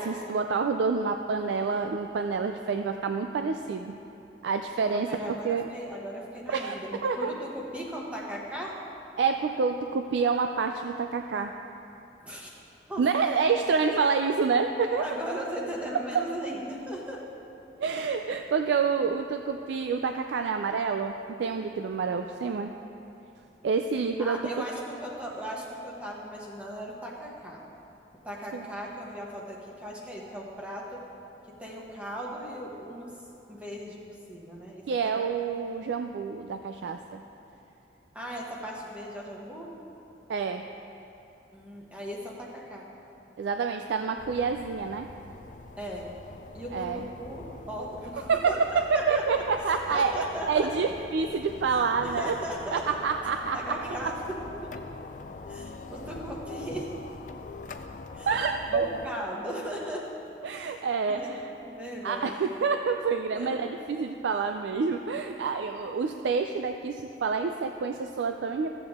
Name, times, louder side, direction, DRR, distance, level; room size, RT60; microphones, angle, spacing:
voice 1, 0.0-4.0 4.4-5.6 6.5-6.7 7.0-7.3 9.2-11.5 13.0-15.1 17.8-22.7 23.6-24.4 28.5-28.6 34.9-37.2 40.3-40.7 43.4-45.1 46.7-47.1 48.3-52.3 52.7-53.6 58.3-58.9 60.4-61.5 62.0-68.7, right 5 dB, 80° right, 5 dB, 0.3 m, -28 dB
voice 2, 4.9-8.8 12.2-12.5 12.9-13.1 14.9-17.2 24.2-27.6 28.2-31.0 31.6-33.1 33.5-34.9 38.1-39.8 41.5-42.9 45.8-46.1 46.5-49.2 49.7-50.7 52.0-52.8 53.5-54.9 55.5-57.0 58.1-58.3 58.7-60.1 60.6-61.4 61.7-62.4 63.3-63.5 65.3-65.5, equal, 5° right, -4 dB, 0.9 m, -37 dB
sound 1, 44.2-59.1, left 3 dB, 45° left, 0.4 m, -44 dB
14.0 x 8.0 x 3.6 m, 3.0 s
head